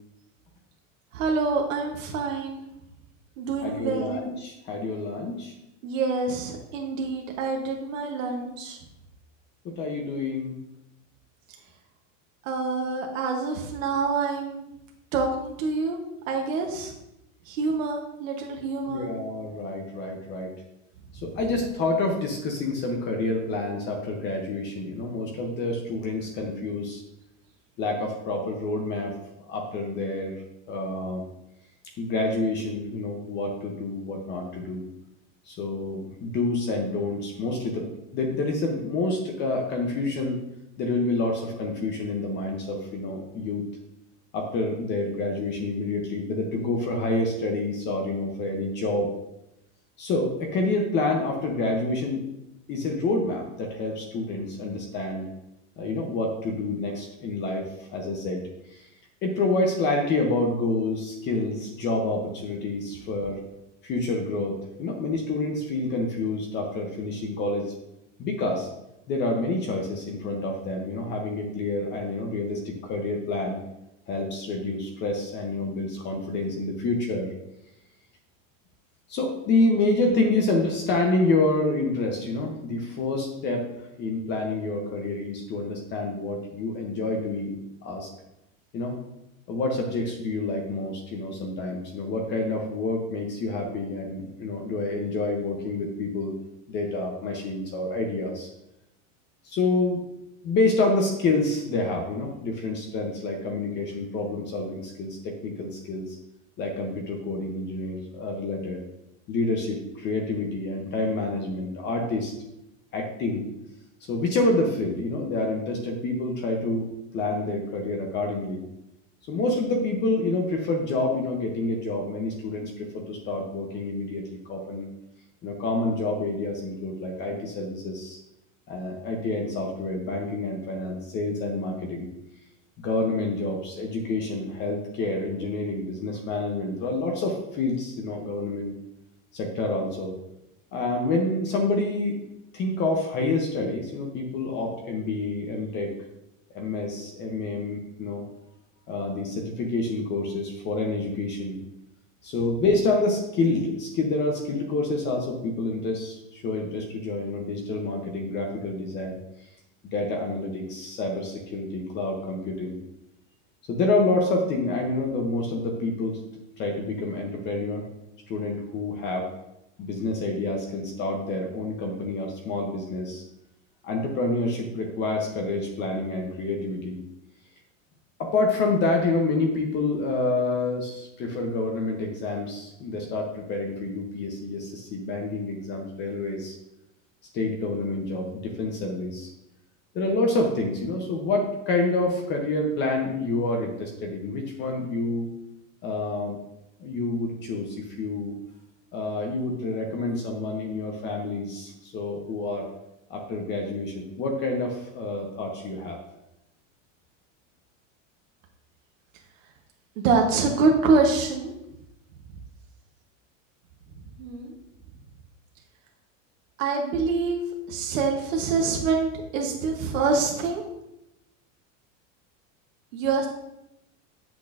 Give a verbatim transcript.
Hello, I'm fine. Had Doing your well. lunch? Had your lunch? Yes, indeed, I did my lunch. What are you doing? Uh, as of now, I'm talking to you, I guess. Humor, little humor. Yeah, right, right, right. So I just thought of discussing some career plans after graduation. You know, most of the students confuse lack of proper roadmap after their uh, graduation. You know, what to do, what not to do. So do's and don'ts. Mostly the there, there is a most uh, confusion. There will be lots of confusion in the minds of you know youth after their graduation immediately, whether to go for higher studies or you know for any job. So a career plan after graduation is a roadmap that helps students understand uh, you know what to do next in life. As I said, it provides clarity about goals, skills, job opportunities for future growth. You know, many students feel confused after finishing college because there are many choices in front of them. You know, having a clear and you know realistic career plan helps reduce stress and you know builds confidence in the future. So the major thing is understanding your interest. You know, the first step in planning your career is to understand what you enjoy doing. Ask, you know, what subjects do you like most? You know, sometimes, you know, what kind of work makes you happy, and you know, do I enjoy working with people, data, machines, or ideas? So based on the skills they have, you know, different strengths like communication, problem solving skills, technical skills like computer coding, engineers are related, leadership, creativity, and time management, artist, acting. So whichever the field, you know, they are interested, people try to plan their career accordingly. So most of the people, you know, prefer job, you know, getting a job. Many students prefer to start working immediately. Common, you know, common job areas include like I T services, uh, I T and software, banking and finance, sales and marketing, government jobs, education, healthcare, engineering, business management. There are lots of fields, you know, government sector also. Uh, when somebody think of higher studies, you know, people opt M B A, M Tech, M S, M M, you know, uh, the certification courses, foreign education. So based on the skilled skill, there are skilled courses also. People interest show interest to join. You know, digital marketing, graphical design, data analytics, cyber security, cloud computing. So there are lots of things, and you know, the most of the people try to become entrepreneur. Student who have business ideas can start their own company or small business. Entrepreneurship requires courage, planning, and creativity. Apart from that, you know, many people uh, s- prefer government exams. They start preparing for U P S C, S S C, banking exams, railways, state government job, defense service. There are lots of things, you know. So, what kind of career plan you are interested in? Which one you uh, you would choose if you uh, you would recommend someone in your families so who are after graduation? What kind of uh, thoughts you have? That's a good question. Hmm. I believe self assessment is the first thing. Your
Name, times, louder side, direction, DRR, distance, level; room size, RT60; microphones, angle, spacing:
voice 1, 1.1-2.7 3.4-4.2 5.8-8.8 12.4-14.7 15.1-16.0 16.3-16.9 17.5-19.1 210.0-211.5 214.2-214.5 216.6-220.6 222.9-223.3, right 4 dB, 85° right, 1 dB, 1.1 m, -26 dB
voice 2, 3.6-5.5 9.6-10.6 18.9-20.5 21.2-27.0 27.8-29.1 29.5-30.4 30.7-31.2 32.0-34.8 35.5-40.4 40.8-43.7 44.3-49.1 50.0-52.2 52.7-55.3 55.8-58.9 59.2-63.4 63.8-67.7 68.2-68.7 69.1-73.6 74.1-77.3 79.1-88.1 88.7-89.0 89.5-96.3 96.7-98.5 99.4-100.0 100.4-106.2 106.6-108.8 109.3-112.3 112.9-113.5 114.1-116.9 117.1-118.6 119.3-124.9 125.4-128.2 128.7-132.1 132.8-138.7 139.3-140.1 140.7-142.2 142.5-145.9 146.5-148.2 148.9-151.6 152.2-159.2 159.9-162.8 163.7-166.2 166.6-167.8 168.3-169.3 169.8-173.2 173.8-177.0 178.2-186.5 187.3-189.3 189.9-195.3 195.8-196.4 196.8-198.4 198.9-202.7 203.1-206.0, left 2 dB, 30° left, 2 dB, 0.7 m, -28 dB
8.3 x 6.0 x 2.5 m, 0.87 s
supercardioid pair, 160°, 38 cm